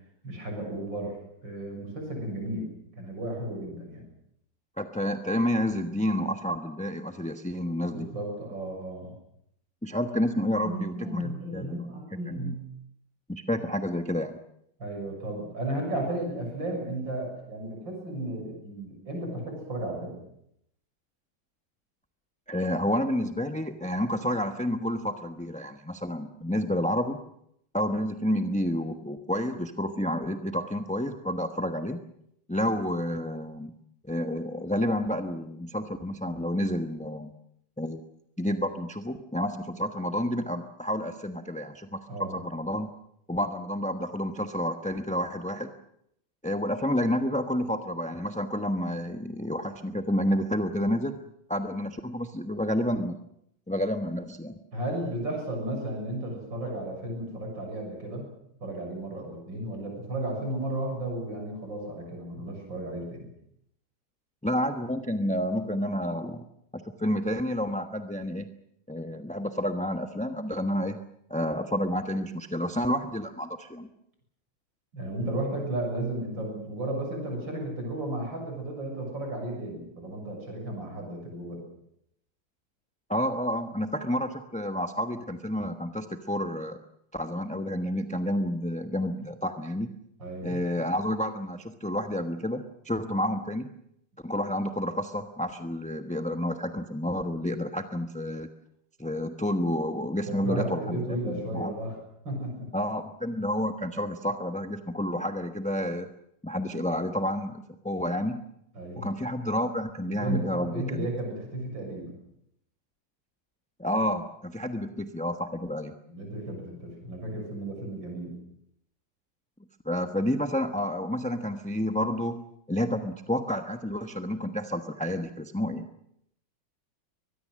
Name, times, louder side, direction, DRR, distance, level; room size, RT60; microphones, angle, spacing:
voice 1, 0.2-2.7 3.0-4.1 7.9-9.1 10.6-12.7 14.8-20.2 42.1-42.4 54.7-58.3 58.6-63.3 74.9-81.6 90.2-90.6 100.3-102.0 102.2-102.7 108.7-109.1 110.0-112.2 116.1-118.4, right 1 dB, 65° right, 2 dB, 7.5 m, -34 dB
voice 2, 4.8-8.1 9.8-11.9 12.3-12.6 13.3-14.4 22.5-27.2 27.7-32.0 32.5-33.7 34.0-37.3 37.8-38.0 38.4-42.9 43.3-45.7 46.4-51.2 51.5-53.2 53.7-54.5 64.4-66.4 66.7-68.5 68.9-71.0 71.3-73.9 83.1-86.8 87.1-89.9 90.4-93.7 94.2-98.5 99.0-101.7 102.7-106.1 106.4-108.4 109.0-111.1 113.8-116.0 119.8-125.9, equal, 5° left, 7 dB, 0.7 m, -30 dB
24.0 x 20.5 x 7.6 m, 0.74 s
omnidirectional pair, 2.2 m